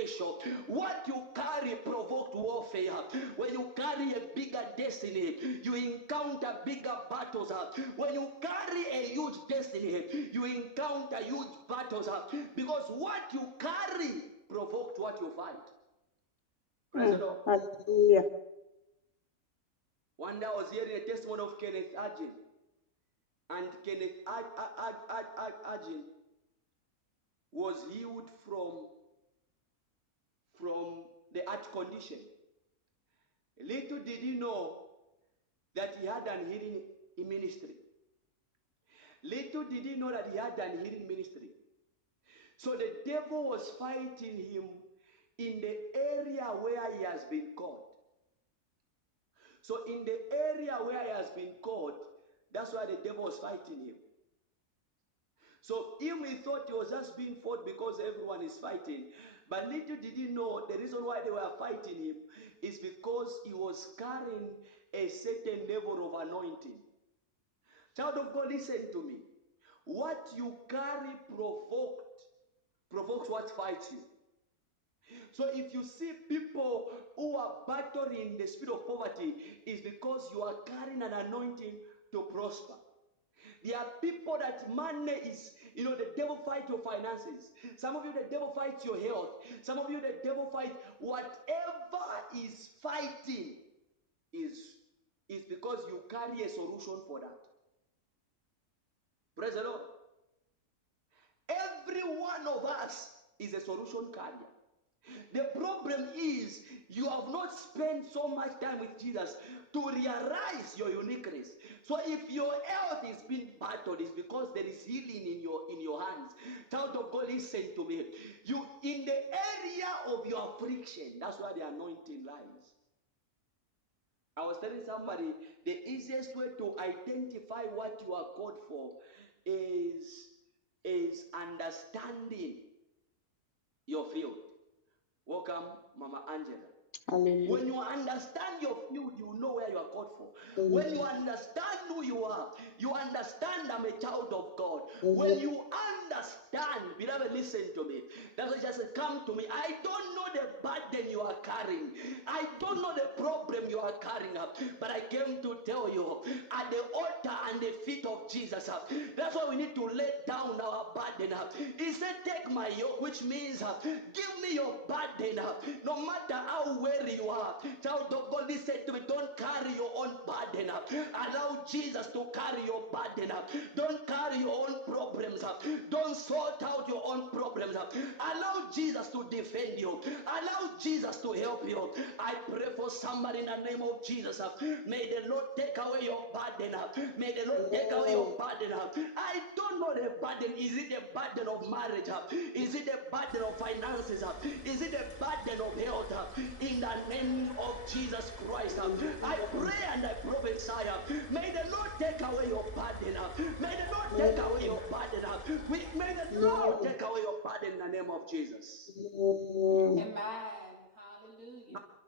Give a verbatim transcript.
What you carry provoked warfare. When you carry a bigger destiny, you encounter bigger battles. When you carry a huge destiny, you encounter huge battles. Because what you carry provoked what you fight. Praise the Lord. Hallelujah. One day I was hearing a testimony of Kenneth Hagin. And Kenneth Hagin was healed from from the heart condition. Little did he know that he had an healing ministry. Little did he know that he had an healing ministry. So the devil was fighting him in the area where he has been called. So in the area where he has been called, that's why the devil was fighting him. So him, he thought he was just being fought because everyone is fighting. But little did he know the reason why they were fighting him is because he was carrying a certain level of anointing. Child of God, listen to me. What you carry provoked, provokes what fights you. So if you see people who are battling the spirit of poverty, it's because you are carrying an anointing to prosper. There are people that money is, you know, the devil fights your finances. Some of you, the devil fights your health. Some of you, the devil fights whatever is fighting is, is because you carry a solution for that. Praise the Lord. Every one of us is a solution carrier. The problem is you have not spent so much time with Jesus to realize your uniqueness. So if your health is being battled, it's because there is healing in your in your hands. Child of God, listen to me. You in the area of your affliction, that's where the anointing lies. I was telling somebody the easiest way to identify what you are called for is, is understanding your field. Welcome, Mama Angela. Hallelujah. When you understand your field, you know where you are called for. Hallelujah. When you understand who you are, you understand I'm a child of God. Hallelujah. When you understand, beloved, listen to me. That's why just come to me. I don't know the burden you are carrying. I don't know the problem you are carrying up. But I came to tell you, at the altar and the feet of Jesus, that's why we need to lay down our burden. He said, take my yoke, which means give me your burden. No matter how weary you are, child of God, listen to me. Don't carry your own burden up. Allow Jesus to carry your burden up. Don't carry your own problems up. Don't sort out your own problems up. Allow Jesus to defend you. Allow Jesus to help you. I pray for somebody in the name of Jesus up. May the Lord take away your burden up. May the Lord take away your burden up. I don't know the burden. Is it the burden of marriage up? Is it the burden of finances up? Is it the burden of health up? In the name of Jesus Christ, I pray and I prophesy, may the Lord take away your burden. May the Lord take away your burden. May the Lord take away your burden in the name of Jesus. Amen. Hallelujah.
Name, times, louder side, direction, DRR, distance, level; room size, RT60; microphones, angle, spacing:
voice 1, 0.0-15.6 16.9-17.4 20.2-22.4 23.5-26.1 27.5-28.9 30.5-32.3 33.6-34.8 35.8-36.9 37.2-37.8 38.9-41.5 42.3-44.8 45.1-47.8 49.4-52.0 52.5-54.0 55.4-66.8 67.7-69.2 69.6-72.0 72.9-74.1 75.0-81.8 82.1-82.8 83.4-93.6 94.3-94.8 95.3-97.3 99.4-99.9 101.5-103.1 103.4-104.5 105.0-122.7 124.4-130.3 130.8-132.6 133.9-134.4 135.3-136.7 137.5-208.9 211.7-211.8, right 2 dB, 45° right, 5 dB, 1.6 m, -37 dB
voice 2, 17.5-18.3 137.1-137.6 140.6-141.1 145.0-145.4 152.7-152.8 187.6-188.3 198.7-199.7 204.1-204.7 206.3-206.9 209.0-210.1, left 8 dB, 55° left, 11 dB, 1.1 m, -29 dB
sound 1, 193.3-206.6, left 1 dB, 30° left, 4.3 m, -46 dB
voice 3, 210.0-211.8, equal, 70° right, -3 dB, 8.0 m, -42 dB
28.5 x 12.0 x 7.7 m, 0.96 s
omnidirectional pair, 1.6 m